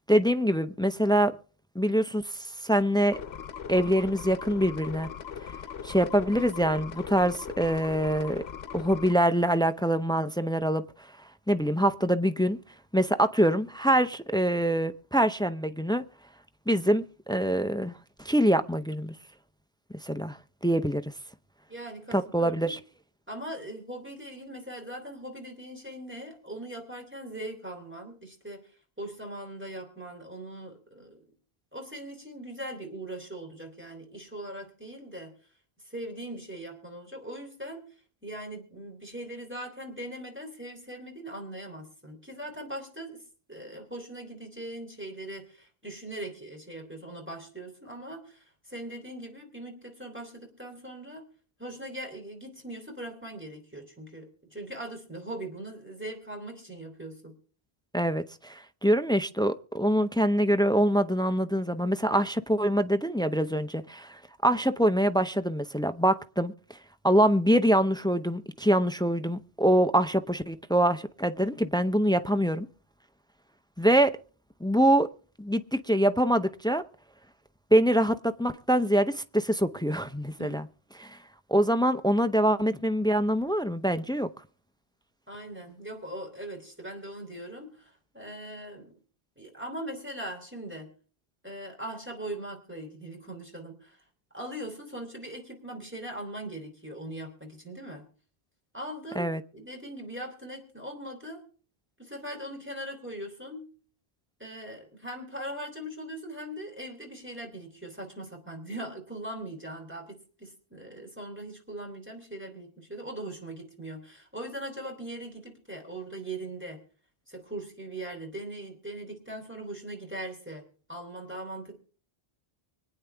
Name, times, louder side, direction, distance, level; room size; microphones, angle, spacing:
voice 1, 0.1-1.4 1.7-3.2 3.7-5.1 5.8-8.4 8.7-10.8 11.5-12.6 12.9-16.0 16.7-19.1 20.0-20.4 20.6-21.0 22.1-22.8 57.9-66.8 67.0-72.7 73.8-74.1 74.6-75.1 75.4-76.8 77.7-80.7 80.9-81.2 81.5-84.3 99.2-99.4, right 1 dB, 5° left, 0.4 m, -25 dB
sound 1, 3.1-9.1, left 7 dB, 80° left, 1.1 m, -40 dB
voice 2, 21.7-22.8 23.3-31.2 31.7-35.3 35.8-37.8 38.2-43.2 43.5-51.3 51.6-57.4 80.4-80.6 85.3-88.9 89.4-90.9 91.4-94.0 94.3-98.1 98.7-99.3 99.5-101.4 102.0-103.7 104.4-116.8 117.3-120.6 120.9-121.8, right 1 dB, 10° right, 3.1 m, -40 dB
25.0 x 9.4 x 3.4 m
omnidirectional pair, 1.1 m